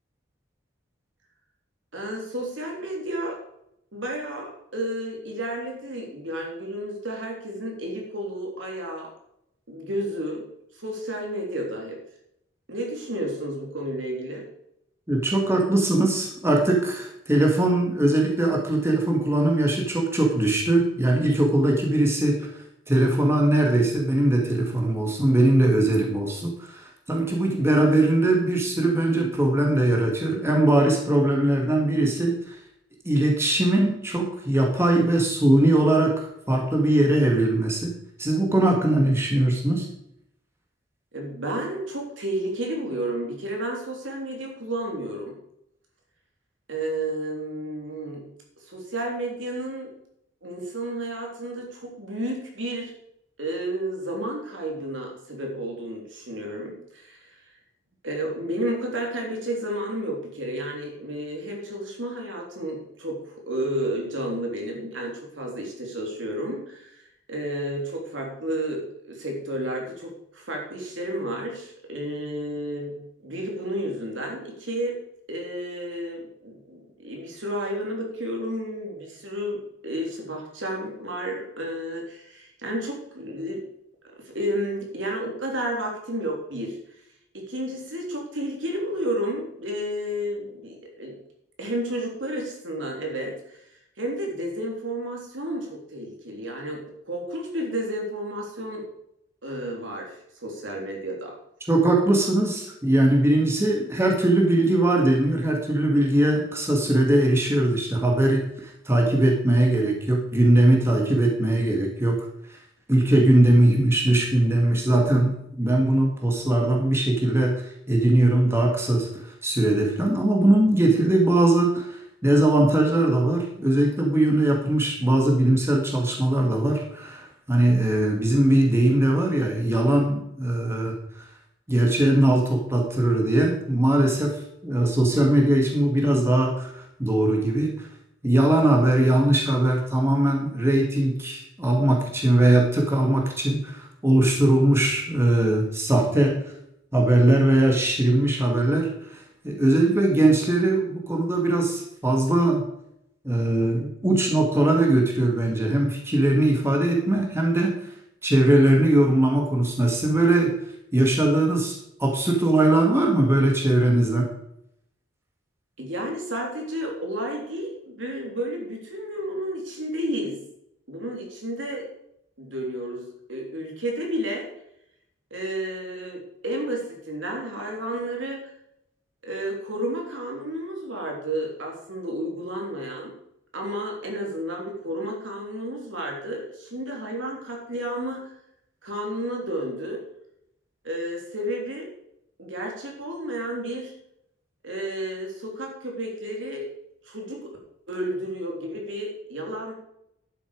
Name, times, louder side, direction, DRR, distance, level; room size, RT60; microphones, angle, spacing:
voice 1, 1.9-3.4 3.9-9.1 9.7-10.4 10.8-12.0 12.7-14.4 41.1-45.4 46.7-48.2 48.6-49.9 50.4-52.9 53.4-57.3 58.0-63.2 63.5-67.0 67.3-73.0 73.2-75.0 75.3-83.6 84.2-86.8 87.3-91.2 91.6-93.6 94.0-98.8 99.4-101.3 165.8-170.4 170.9-171.8 172.4-174.5 175.3-178.5 179.2-183.1 183.5-188.3 188.8-190.0 190.8-191.9 192.4-193.9 194.6-196.7 197.0-197.5 197.9-199.7, right 1 dB, 70° right, 1 dB, 3.3 m, -31 dB
voice 2, 15.1-22.5 22.9-32.6 33.1-37.9 38.2-39.9 101.7-112.2 112.9-119.1 119.4-130.9 131.7-137.9 138.2-146.4 146.9-152.6 153.2-157.7 158.2-160.5 160.9-164.3, right 1 dB, 15° right, 0 dB, 2.0 m, -21 dB
11.5 x 8.3 x 5.1 m, 0.76 s
head